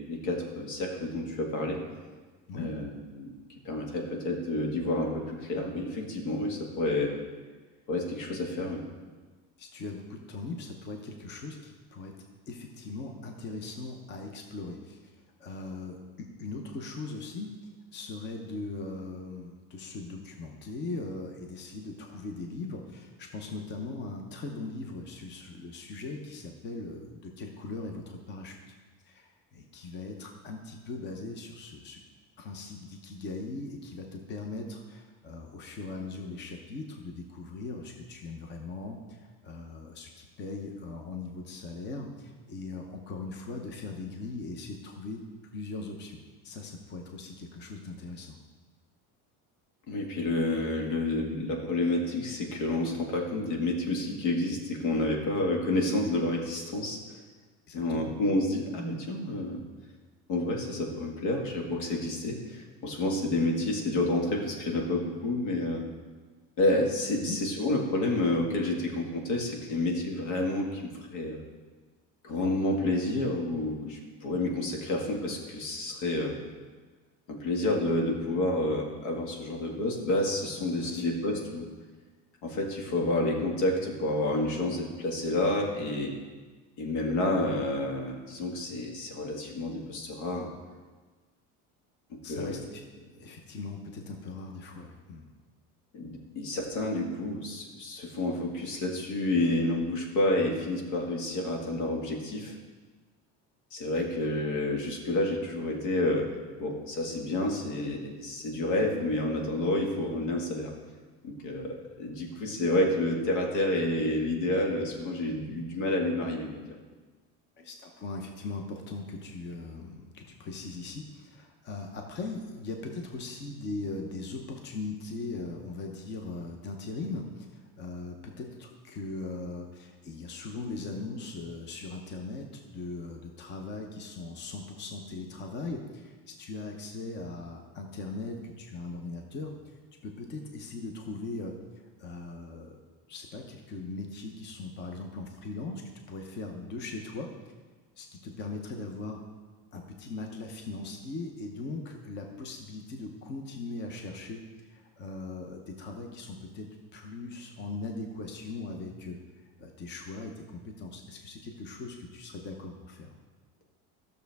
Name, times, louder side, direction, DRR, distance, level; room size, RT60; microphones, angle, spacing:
voice 1, 0.0-1.8 2.5-3.3 3.7-7.1 7.9-8.8 49.9-57.0 57.7-59.6 60.3-65.9 66.6-71.4 72.2-76.4 77.3-81.6 82.4-86.2 86.8-90.5 92.1-92.6 95.9-102.5 103.7-106.2 106.6-110.7 111.2-116.6, left 1 dB, 85° left, 0 dB, 2.0 m, -29 dB
voice 2, 9.6-12.2 12.5-28.7 29.0-32.0 32.4-45.2 45.5-48.4 57.7-58.1 67.2-67.4 80.8-81.4 92.2-92.8 93.2-95.2 117.6-141.5 142.0-142.8 143.1-147.3 148.0-149.2 149.7-159.2 159.6-163.1, left 3 dB, 30° left, 3 dB, 0.8 m, -40 dB
13.5 x 6.6 x 3.5 m, 1.4 s
cardioid pair, 165°, 34 cm